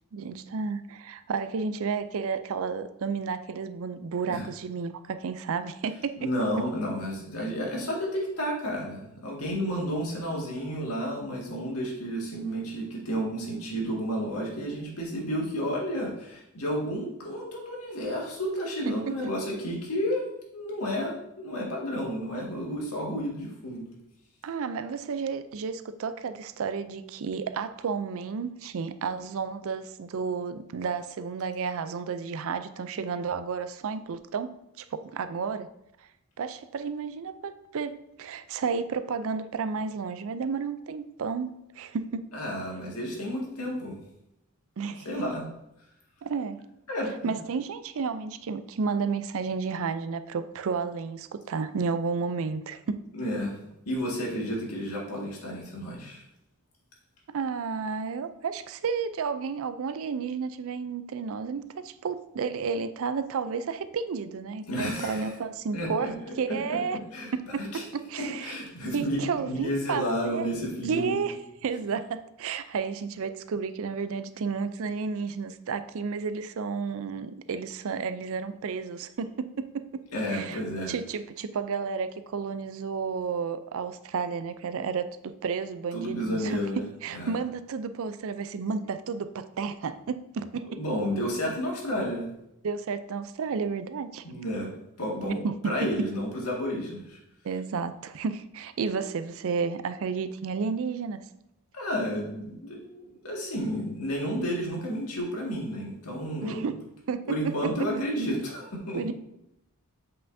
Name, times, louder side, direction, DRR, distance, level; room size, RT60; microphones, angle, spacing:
voice 1, 0.1-6.3 18.9-19.1 24.4-35.7 36.4-41.5 41.8-42.3 44.8-45.1 46.2-46.6 47.2-53.0 57.3-67.0 67.3-68.6 68.9-70.5 70.8-71.4 71.6-80.6 80.9-86.6 87.0-90.8 92.6-94.2 95.3-95.9 97.4-101.2 106.4-106.8 107.1-107.3 107.6-107.7 108.9-109.1, right 5 dB, 65° right, 11 dB, 0.4 m, -32 dB
voice 2, 6.2-20.3 20.5-23.9 42.3-44.0 45.0-45.5 46.9-47.3 53.1-53.6 53.9-56.2 64.7-65.3 65.7-66.6 67.1-67.8 68.2-71.2 80.1-80.9 85.9-86.8 87.1-87.3 90.7-92.3 94.2-95.4 95.6-97.2 101.7-106.6 107.3-109.1, equal, 85° left, -2 dB, 1.9 m, -31 dB
7.7 x 5.6 x 2.6 m, 0.84 s
head